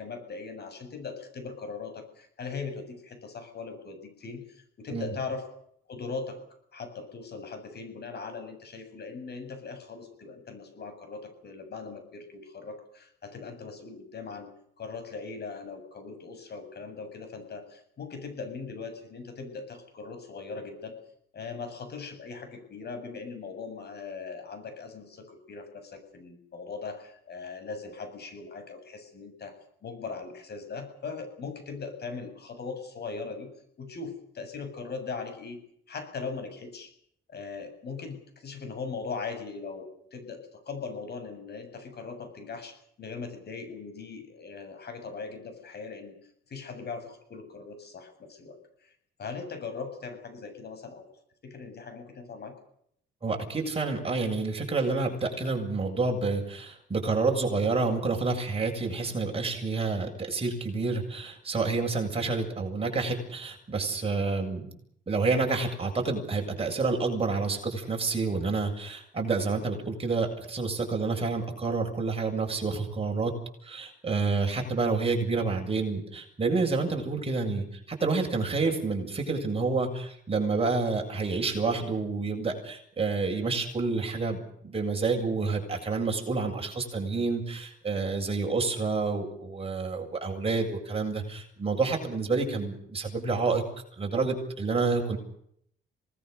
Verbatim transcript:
مبدئيًا عشان تبدأ تختبر قراراتك، هل هي بتودّيك في حتّة صح والّا بتودّيك فين، وتبدأ إمم. تعرف قدراتك حتّى بتوصل لحد فين بناءً على اللي أنت شايفه، لإن أنت في الآخر خالص بتبقى أنت المسؤول عن قراراتك ب ل بعد ما كبرت واتخرّجت، هتبقى أنت مسؤول قدّام عن قرارات العيلة لو كوّنت أسرة والكلام ده وكده، فأنت ممكن تبدأ من دلوقتي في إن أنت تبدأ تاخد قرارات صغيّرة جدًا، آآ ما تخاطرش بأي حاجة كبيرة، بما إن الموضوع م آآ عندك أزمة ثقة كبيرة في نَفْسك في الموضوع ده، آآ لازم حد يشيله معاك أو تحس إن أنت مُجبر على الإحساس ده، فممكن تبدأ تعمل الخطوات الصغيّرة دي وتشوف تأثير القرارات ده عليك إيه، حتى لو ما نجحتش آآ ممكن تكتشف إن هو الموضوع عادي لو وتبدأ تتقبّل موضوع إن إن أنت في قرارات ما بتنجحش من غير ما تتضايق، وإن دي آآ حاجة طبيعية جدًا في الحياة، لإن ما فيش حد بيعرف ياخد كل القرارات الصح في نفس الوقت. فهل أنت جرّبت تعمل حاجة زي كده مثلًا أو تفتكر إن دي حاجة ممكن تنفع معاك؟ هو أكيد فعلًا آه، يعني الفكرة اللي أنا أبدأ كده بالموضوع ب بقرارات صغيرة ممكن آخُدها في حياتي بحيث ما يبقاش ليها تأثير كبير، سواء هي مثلًا فشلت أو نجحت، بس آمم، لو هي نجحت أعتقد هيبقى تأثيرها الأكبر على ثقتي في نفسي، وإن أنا أبدأ زي ما أنت بتقول كده أكتسب الثقة إن أنا فعلًا أقرر كل حاجة بنفسي وآخُد قرارات آآ حتى بقى لو هي كبيرة بعدين، لإن زي ما أنت بتقول كده يعني حتى الواحد كان خايف من فكرة إن هو لمّا بقى هيعيش لوحده ويبدأ آآ يمشّي كل حاجة بمزاجه وهيبقى كمان مسؤول عن أشخاص تانيين آآ زي أسرة و وأولاد والكلام ده، الموضوع حتى بالنسبة لي كان مسبب لي عائق لدرجة اللي أنا كنت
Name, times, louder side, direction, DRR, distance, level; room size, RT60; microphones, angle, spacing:
voice 1, 0.0-5.4 5.9-6.4 6.7-14.5 14.8-21.0 21.3-33.5 33.8-35.6 35.9-36.9 37.3-46.1 46.5-48.9 49.2-51.0 51.4-52.6, left 4 dB, 55° left, 8 dB, 7.7 m, -40 dB
voice 2, 53.2-64.7 65.1-73.3 73.6-93.6 94.0-95.2, right 3 dB, 30° right, 2 dB, 7.6 m, -29 dB
27.0 x 19.5 x 6.8 m, 0.70 s
cardioid pair, 90°, 20 cm